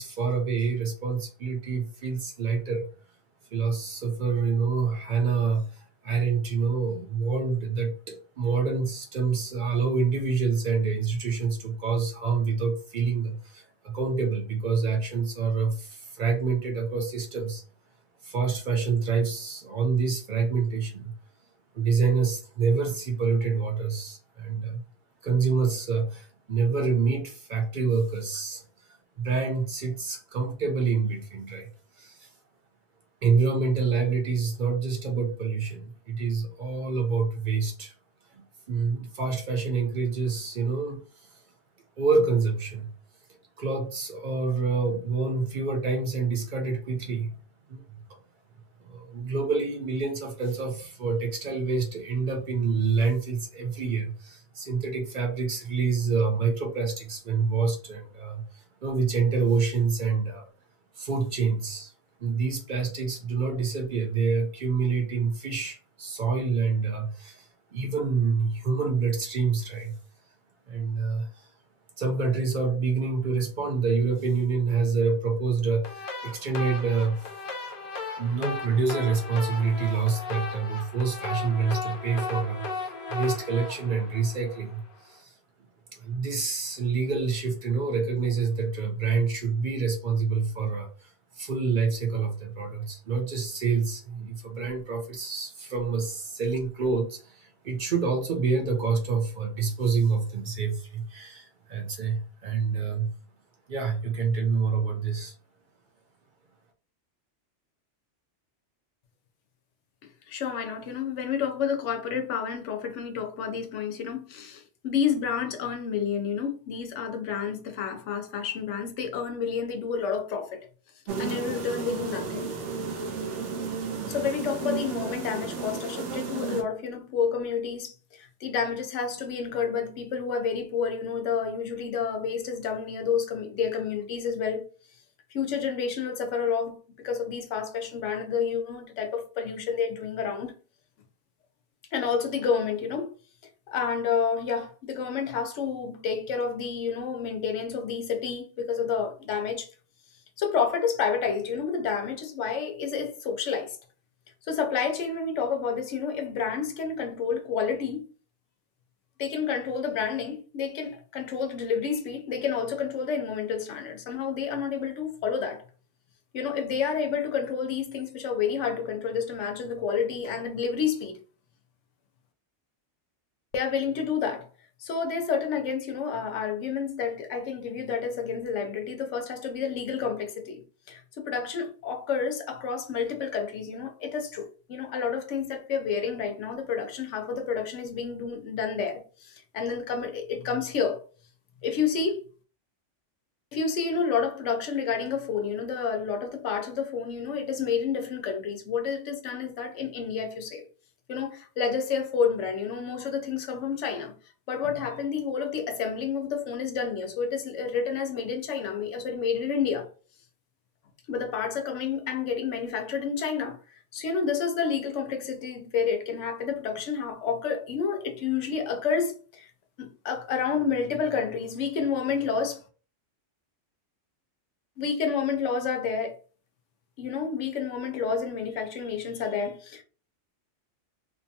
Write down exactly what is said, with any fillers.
far away, responsibility feels lighter. Philosopher, you know, Hannah Arendt, you know, warned that modern systems allow individuals and institutions to cause harm without feeling accountable because actions are uh, fragmented across systems. Fast fashion thrives on this fragmentation. Designers never see polluted waters, and uh, consumers uh, never meet factory workers. Brand sits comfortably in between, right? Environmental liability is not just about pollution; it is all about waste. Mm, fast fashion encourages, you know, overconsumption. Clothes are uh, worn fewer times and discarded quickly. Globally, millions of tons of uh, textile waste end up in landfills every year. Synthetic fabrics release uh, microplastics when washed, and uh, you know, which enter oceans and uh, food chains. These plastics do not disappear; they accumulate in fish, soil, and uh, even human bloodstreams. Right, and uh, some countries are beginning to respond. The European Union has uh, proposed uh, extended. Uh, no producer responsibility laws that uh, would force fashion brands to pay for uh, waste collection and recycling. This legal shift, you know, recognizes that uh, brands should be responsible for uh, full life cycle of their products, not just sales. If a brand profits from uh, selling clothes, it should also bear the cost of uh, disposing of them safely, I'd say. And uh, yeah, you can tell me more about this. Sure, why not? You know, when we talk about the corporate power and profit, when we talk about these points, you know, these brands earn million. You know, these are the brands, the fa- fast fashion brands. They earn million. They do a lot of profit, and in return, they do nothing. So when we talk about the environment damage cost are shifted to a lot of, you know, poor communities. The damages has to be incurred by the people who are very poor. You know, the usually the waste is dumped near those commu- their communities as well. Future generation will suffer a lot because of these fast fashion brands. The, you know, the type of pollution they're doing around, and also the government. You know, and uh, yeah, the government has to take care of the, you know, maintenance of the city because of the damage. So profit is privatized. You know, but the damage is why is it's socialized. So supply chain, when we talk about this, you know, if brands can control quality, they can control the branding, they can control the delivery speed, they can also control the environmental standards. Somehow they are not able to follow that. You know, if they are able to control these things which are very hard to control, just imagine the quality and the delivery speed. They are willing to do that. So there's certain against, you know, uh, arguments that I can give you that is against the liability. The first has to be the legal complexity. So production occurs across multiple countries. You know, it is true. You know, a lot of things that we are wearing right now, the production, half of the production is being do, done there, and then come it comes here. If you see, if you see, you know, a lot of production regarding a phone, you know, the a lot of the parts of the phone, you know, it is made in different countries. What it is done is that in India, if you say, you know, let's just say a phone brand, you know, most of the things come from China. But what happened, the whole of the assembling of the phone is done here, so it is uh, written as made in China, ma- uh, sorry, made in India, but the parts are coming and getting manufactured in China. So, you know, this is the legal complexity where it can happen. The production ha- occur, you know, it usually occurs mm, a- around multiple countries. Weak environment laws, weak environment laws are there. You know, weak environment laws in manufacturing nations are there.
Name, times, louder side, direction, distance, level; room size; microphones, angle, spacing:
voice 1, 0.0-2.9 3.5-17.6 18.2-21.1 21.7-24.8 25.2-28.6 29.2-32.3 33.2-37.9 38.3-41.4 42.0-42.9 43.6-47.4 47.7-48.0 48.8-60.5 60.9-61.9 62.2-70.0 70.7-71.5 72.0-77.3 78.2-85.3 85.9-103.1 103.7-105.3, right 5 dB, 50° right, 0.7 m, -27 dB
sound 1, 75.8-84.9, left 3 dB, 55° left, 0.7 m, -36 dB
voice 2, 110.3-120.6 121.2-122.5 124.1-134.7 135.3-140.6 141.9-143.1 143.7-149.7 150.4-153.8 154.5-158.1 159.2-165.6 166.3-171.2 173.5-174.5 174.8-191.0 191.6-192.2 193.5-200.6 201.1-204.2 204.5-209.9 211.1-213.6 213.9-219.5 219.8-222.6 224.8-226.2 227.0-229.8, left 6 dB, 85° left, 0.9 m, -29 dB
sound 2, 121.1-126.6, right 5 dB, 85° right, 0.9 m, -33 dB
2.7 x 2.3 x 2.7 m
omnidirectional pair, 1.2 m